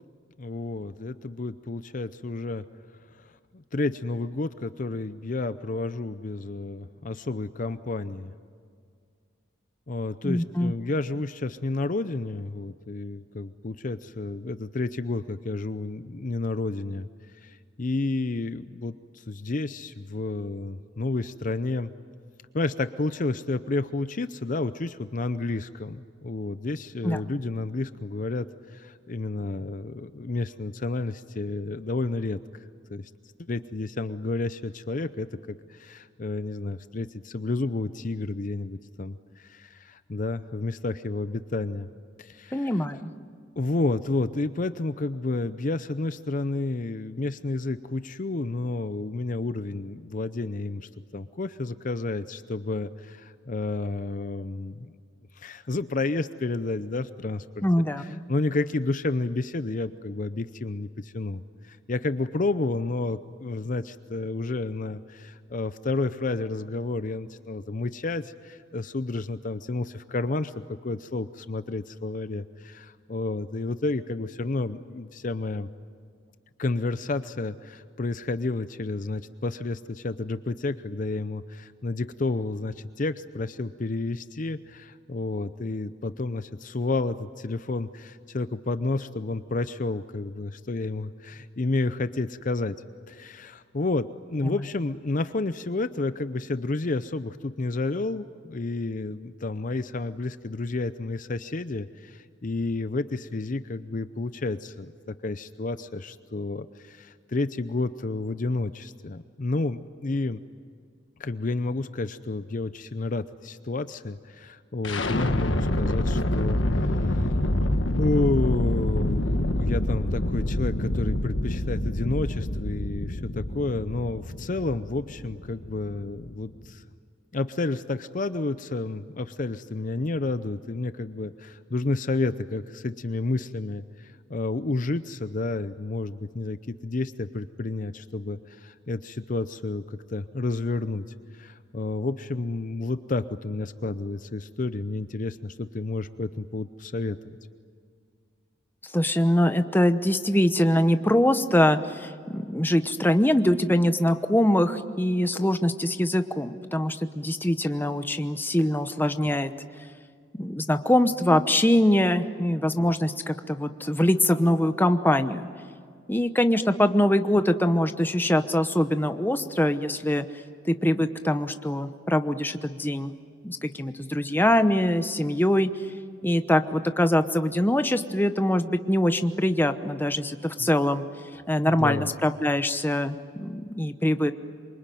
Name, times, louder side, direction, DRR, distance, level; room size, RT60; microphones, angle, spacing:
voice 1, 0.4-2.6 3.1-8.3 9.9-17.1 17.3-21.9 22.5-32.4 32.9-33.1 33.5-41.9 42.2-42.8 43.6-54.9 55.4-57.6 58.0-70.5 70.8-75.7 76.6-92.8 93.1-110.4 111.2-117.4 118.0-126.8 127.3-141.0 141.3-147.4 180.6-180.7 181.6-182.1, left 2 dB, 45° left, 12 dB, 0.6 m, -30 dB
voice 2, 10.2-10.7 27.0-27.3 42.5-43.0 57.6-58.2 94.5-94.6 148.9-159.5 160.4-165.5 166.1-170.2 170.6-173.1 173.4-175.7 176.2-181.0 181.5-184.3, left 1 dB, 10° left, 9 dB, 0.9 m, -23 dB
sound 1, 114.8-126.7, left 1 dB, 75° left, 1.5 m, -27 dB
27.0 x 24.0 x 9.2 m, 2.2 s
head